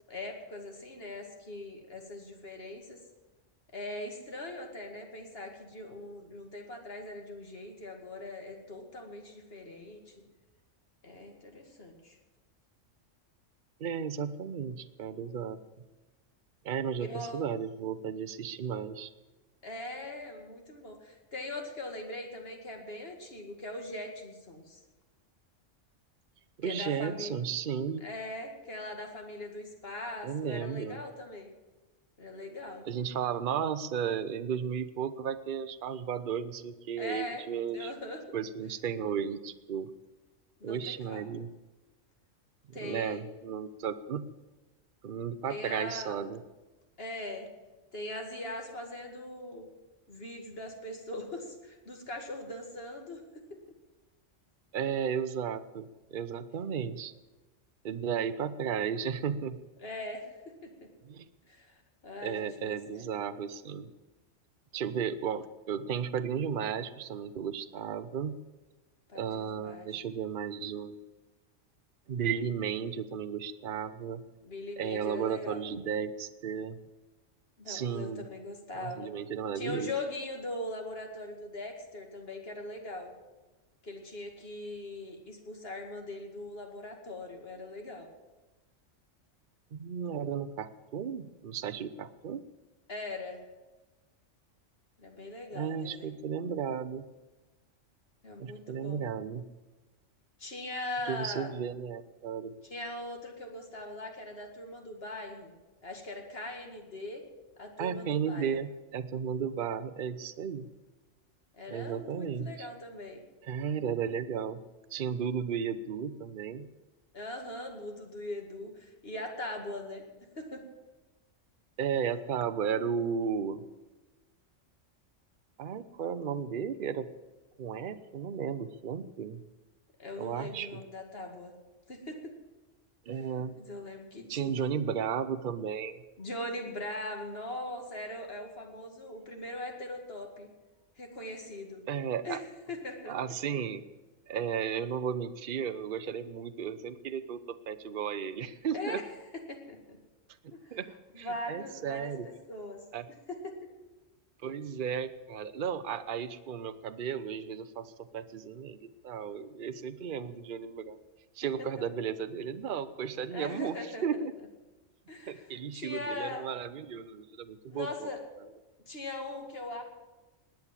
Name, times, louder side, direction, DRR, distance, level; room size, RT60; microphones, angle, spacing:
voice 1, 0.1-3.0 3.7-10.1 11.0-12.2 17.0-17.5 19.6-24.8 26.6-27.4 28.0-31.5 32.2-32.9 37.0-38.2 40.6-41.3 42.7-43.2 45.5-46.3 47.0-47.5 47.9-49.7 50.1-53.6 59.8-60.7 61.5-63.0 69.1-69.9 74.4-75.6 77.6-79.1 79.5-83.1 83.8-88.1 92.9-93.4 95.0-96.1 98.2-99.0 100.4-101.5 102.6-105.5 105.8-107.2 107.6-108.6 111.5-113.2 117.1-120.0 120.4-120.6 130.0-131.5 131.9-132.3 133.1-133.3 133.6-134.7 136.2-140.5 141.0-141.8 142.2-142.4 142.7-143.2 148.7-149.1 149.3-150.0 150.5-150.8 151.1-152.1 152.5-152.8 153.3-153.7 161.4-161.7 163.3-164.0 165.1-166.5 167.7-168.2 168.9-169.8, left 1 dB, 50° left, 3 dB, 2.4 m, -41 dB
voice 2, 13.8-15.6 16.6-19.1 26.6-28.0 30.2-31.0 32.8-37.9 38.3-39.9 40.6-41.5 42.7-44.3 45.0-46.4 54.7-57.1 57.8-59.6 61.1-61.3 62.2-63.9 64.7-68.4 69.1-71.0 72.1-74.3 74.8-76.8 77.7-78.3 78.7-79.9 89.7-92.4 95.5-97.0 98.4-99.5 101.1-102.5 107.8-110.6 111.7-112.7 113.4-114.6 114.9-116.7 121.8-123.6 125.6-127.1 127.6-129.4 130.2-130.8 133.1-133.6 134.3-136.0 141.9-142.4 143.1-143.8 144.3-149.0 150.4-150.9 151.2-152.3 152.9-153.1 154.4-158.8 159.0-161.0 161.4-164.3 165.3-168.1, right 7 dB, 50° right, 12 dB, 0.8 m, -34 dB
19.5 x 9.0 x 7.5 m, 1.2 s
omnidirectional pair, 1.3 m